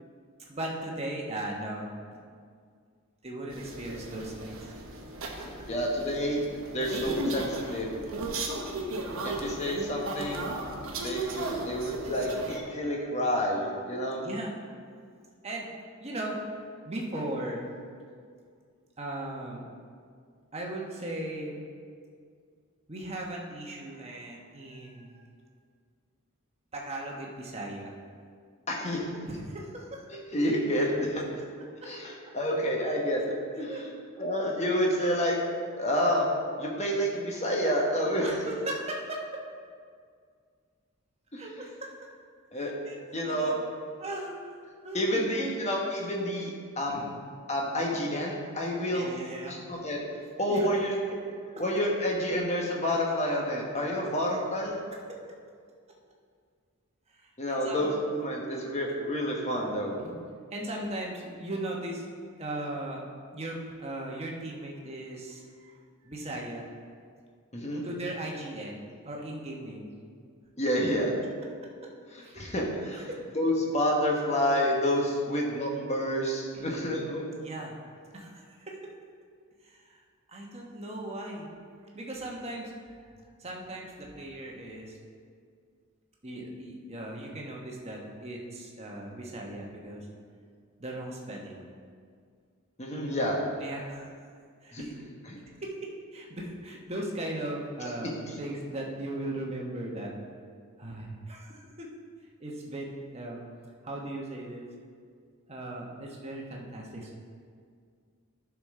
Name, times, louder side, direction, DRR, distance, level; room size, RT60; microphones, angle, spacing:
voice 1, 0.5-1.9 3.2-4.7 5.4-5.5 7.6-7.8 8.1-8.2 12.2-12.3 14.2-14.5 15.4-15.7 16.0-16.4 16.8-17.7 19.0-19.6 20.5-21.7 22.9-25.2 26.7-27.9 29.2-30.0 33.7-33.9 38.1-39.2 41.4-41.9 42.6-43.6 44.0-44.6 44.8-45.6 46.9-47.1 48.9-49.5 50.5-50.7 51.5-51.6 54.0-54.1 55.1-55.2 57.5-57.9 60.0-60.1 60.5-62.1 62.4-63.0 63.3-65.7 66.0-66.6 67.8-70.0 71.8-71.9 72.2-72.4 72.9-73.2 76.5-76.6 77.4-77.7 78.1-78.8 79.6-80.0 80.3-81.5 81.9-82.7 83.4-85.0 86.2-90.1 90.8-91.6 93.6-94.1 94.6-94.9 95.4-95.7 96.1-100.1 100.8-101.9 102.4-103.4 103.8-104.6 105.5-107.1, right 1 dB, 30° right, -1 dB, 1.1 m, -38 dB
sound 1, 3.5-12.6, right 2 dB, 65° right, 1.0 m, -36 dB
voice 2, 5.7-8.0 9.2-10.5 11.0-14.2 28.7-29.1 30.1-31.2 31.8-33.9 34.2-35.4 35.7-36.3 36.6-38.3 41.3-41.4 42.5-42.7 43.1-43.5 44.9-47.1 47.5-49.1 49.4-50.0 50.4-51.2 51.6-54.8 57.4-60.0 67.5-67.8 70.6-71.1 72.1-73.1 73.3-77.2 92.8-93.4 94.7-94.8 95.3-95.4 97.8-98.1, equal, 30° left, -2 dB, 1.3 m, -29 dB
11.0 x 6.1 x 3.7 m, 2.1 s
head